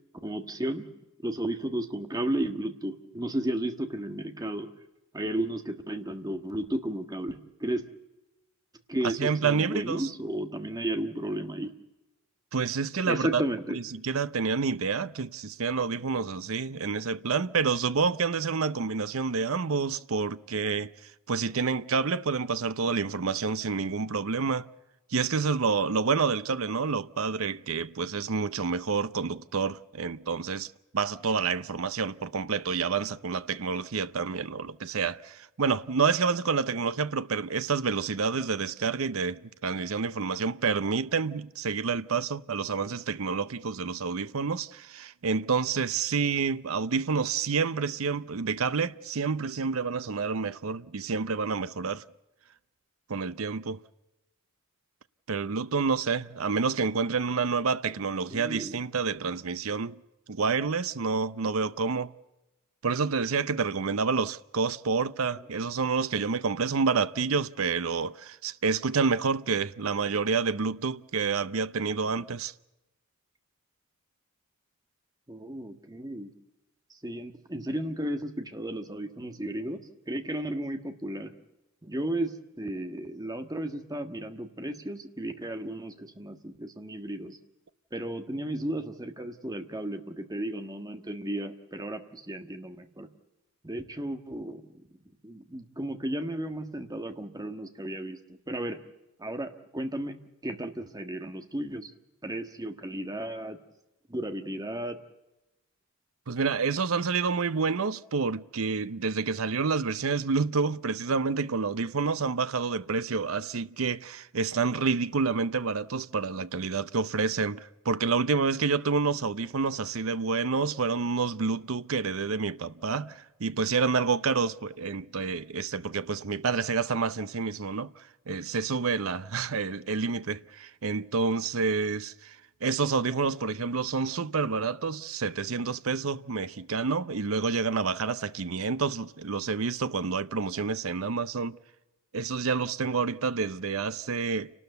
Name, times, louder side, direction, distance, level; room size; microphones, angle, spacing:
voice 1, 0.2-0.9 1.2-4.7 5.1-7.8 8.9-11.7 13.0-13.8 58.3-58.8 75.3-76.3 76.9-79.8 80.1-81.3 81.8-87.4 87.9-93.1 93.6-94.9 95.2-98.2 98.5-98.8 99.2-100.1 100.4-101.9 102.2-103.6 104.1-105.0, right 1 dB, 20° right, 1.5 m, -33 dB
voice 2, 9.2-10.1 12.5-13.4 13.9-24.7 25.1-52.0 53.1-53.8 55.3-60.0 60.3-62.1 62.8-72.5 106.3-132.4 132.6-141.6 142.1-144.5, right 5 dB, 80° right, 0.7 m, -28 dB
29.5 x 12.5 x 8.0 m
head